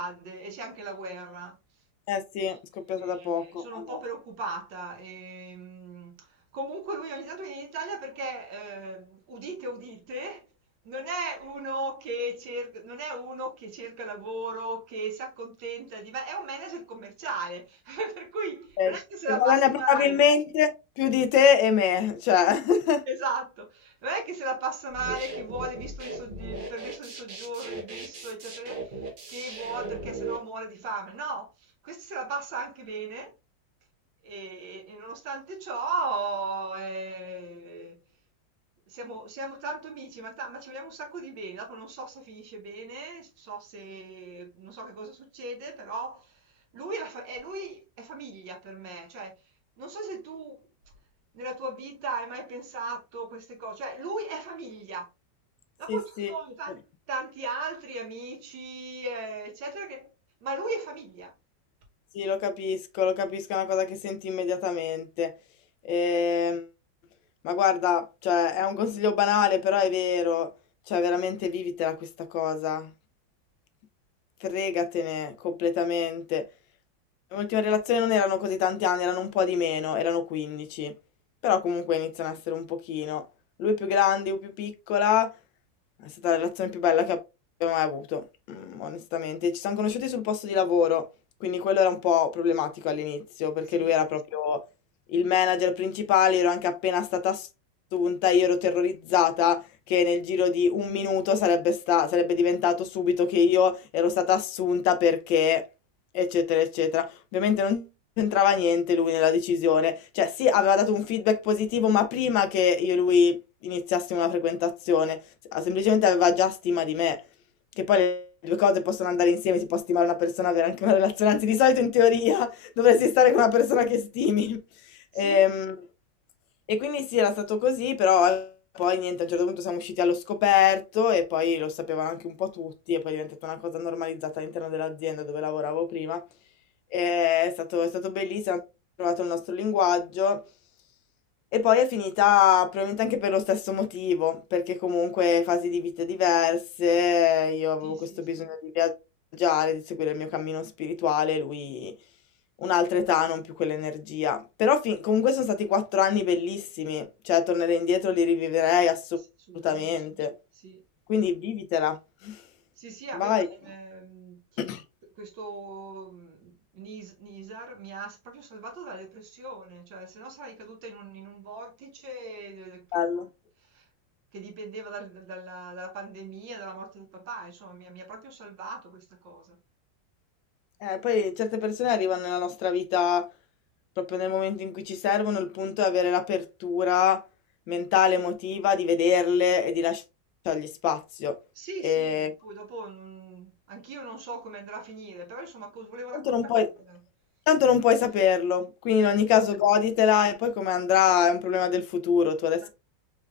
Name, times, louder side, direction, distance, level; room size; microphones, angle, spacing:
voice 1, 0.0-1.6 2.5-2.6 2.9-10.5 10.8-20.2 23.1-33.3 34.2-38.0 38.9-49.3 49.8-50.6 51.3-55.1 55.8-56.8 57.1-60.1 60.4-61.3 93.7-94.0 125.1-125.5 147.8-148.5 159.5-160.2 160.6-160.8 162.8-164.4 165.2-173.2 173.7-173.8 174.3-179.6 191.6-197.0 199.0-199.2 202.6-202.7, right 3 dB, 80° right, 1.7 m, -37 dB
voice 2, 2.1-3.8 18.8-18.9 19.4-20.7 21.0-23.0 55.9-56.3 62.1-65.3 65.8-66.7 67.4-70.5 70.9-72.0 72.3-72.9 74.4-76.4 77.3-80.9 81.4-83.2 83.6-85.3 86.2-87.2 87.6-88.2 88.5-91.0 91.4-94.6 95.1-97.5 97.9-99.6 99.9-105.6 106.1-107.1 107.3-107.9 108.2-113.4 113.6-115.2 115.5-117.2 117.8-124.6 125.1-125.7 126.7-136.2 136.9-138.6 139.0-140.4 141.5-148.9 149.3-151.9 152.6-159.2 159.6-160.3 161.1-162.0 162.2-162.4 163.2-163.5 164.6-164.8 172.9-173.3 180.8-183.3 184.0-187.2 187.7-190.0 190.5-191.4 191.8-192.3 196.1-196.7 197.5-202.7, left 7 dB, 85° left, 1.3 m, -24 dB
sound 1, 24.9-30.4, right 3 dB, 45° right, 0.6 m, -37 dB
4.5 x 3.2 x 2.3 m
omnidirectional pair, 2.0 m